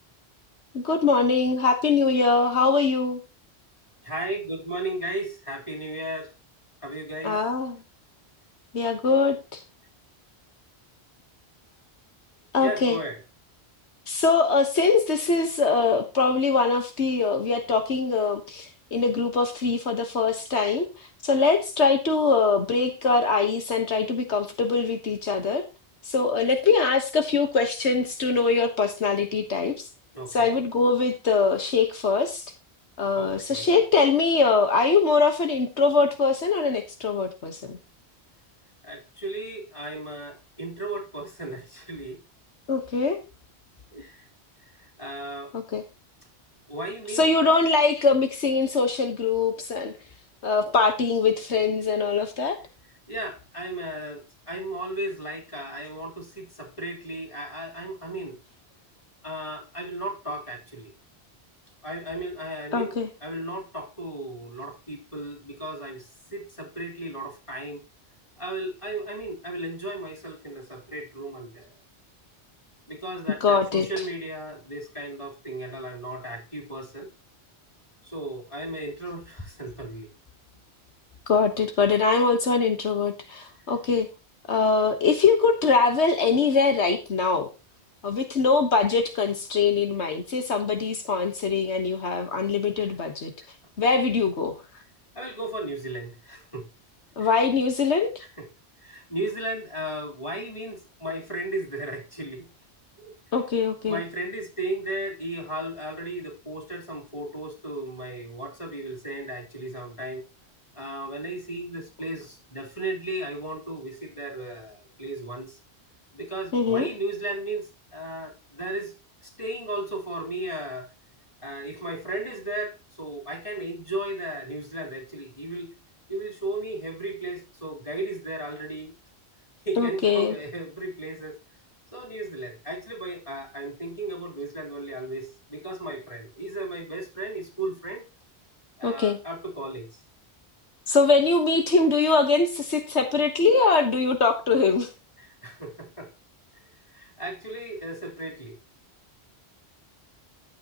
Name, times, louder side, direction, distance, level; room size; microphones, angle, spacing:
voice 1, 0.7-3.2 7.2-7.8 8.8-9.3 12.5-13.0 14.1-20.9 21.2-25.6 26.0-29.9 30.3-32.4 33.0-37.8 42.7-43.2 45.5-45.8 47.1-49.9 50.4-52.6 62.7-63.1 73.4-73.9 81.3-84.1 84.5-87.5 88.0-93.3 93.8-94.5 97.2-98.2 103.3-104.0 116.5-116.9 129.8-130.3 138.8-139.2 140.9-144.9, left 4 dB, 80° left, 1.6 m, -22 dB
voice 2, 4.0-6.3 6.8-7.4 12.6-13.2 30.1-30.6 33.1-33.7 38.8-42.2 43.9-44.2 44.8-45.5 46.7-47.3 53.1-58.4 59.2-60.9 61.8-62.9 63.2-67.8 68.4-71.7 72.9-77.1 78.0-80.1 92.8-92.9 95.2-96.7 97.2-97.3 98.4-98.5 98.8-102.5 103.0-103.1 103.8-110.3 110.8-115.6 116.1-118.9 119.2-120.9 121.4-125.7 126.1-128.9 129.7-131.4 131.9-138.0 138.8-140.0 145.2-146.1 146.9-148.5, right 1 dB, 25° left, 3.7 m, -35 dB
12.5 x 8.3 x 3.0 m
omnidirectional pair, 1.1 m